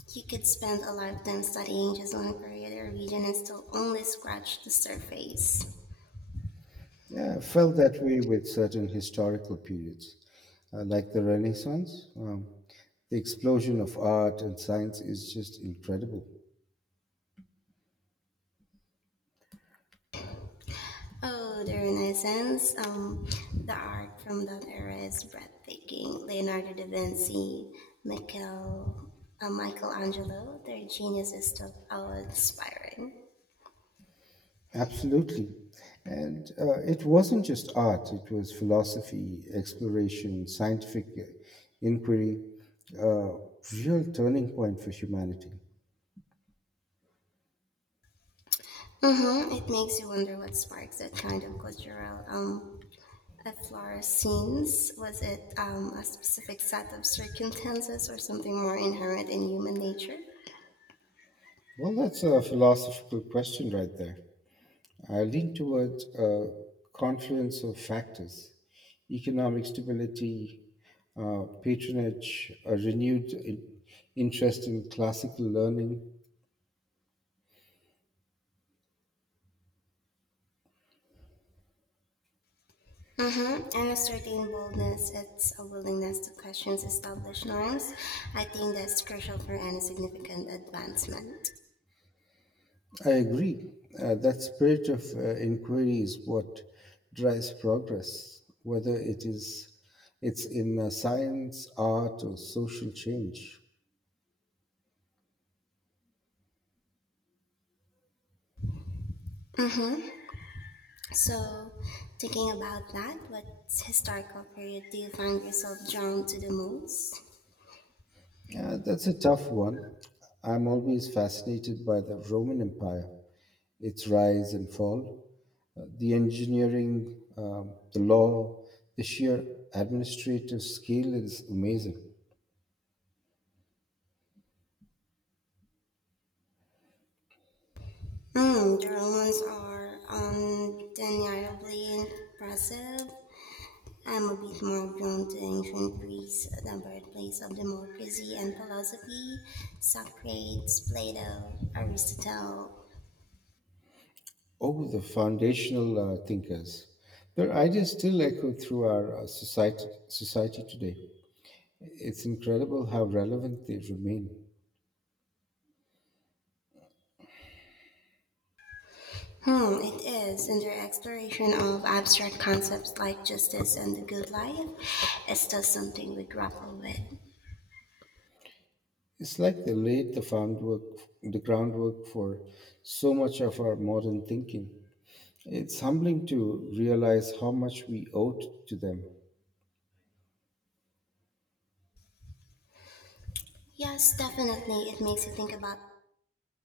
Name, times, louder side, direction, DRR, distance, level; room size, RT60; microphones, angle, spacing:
voice 1, 0.0-5.7 6.1-6.5 7.1-7.2 20.1-29.1 29.4-33.1 48.6-52.6 53.0-53.2 53.4-60.7 61.4-61.9 83.2-91.5 108.6-109.1 109.5-110.7 111.0-113.4 113.7-117.3 117.7-117.8 118.4-118.6 137.8-143.8 144.0-152.7 168.6-177.1 177.5-177.8 192.7-193.4 193.8-195.8, left 3 dB, 55° left, 5 dB, 3.0 m, -32 dB
voice 2, 7.1-10.1 10.7-12.4 13.1-16.2 34.7-35.5 35.8-42.4 42.9-43.4 43.6-45.3 61.8-64.1 65.0-66.5 66.9-68.5 69.1-70.5 71.2-73.6 73.9-76.0 93.0-93.6 93.9-96.4 97.2-98.4 98.6-99.7 100.2-103.6 118.5-119.8 120.4-123.1 123.8-125.1 125.8-127.1 127.4-128.5 129.0-129.4 129.7-131.9 154.6-156.8 157.4-159.7 160.1-160.9 161.4-161.6 161.8-164.3 167.3-167.5 179.2-180.8 181.2-184.7 185.1-188.3 188.7-189.0, left 1 dB, ahead, 0 dB, 2.1 m, -29 dB
29.0 x 21.0 x 8.0 m, 0.67 s
head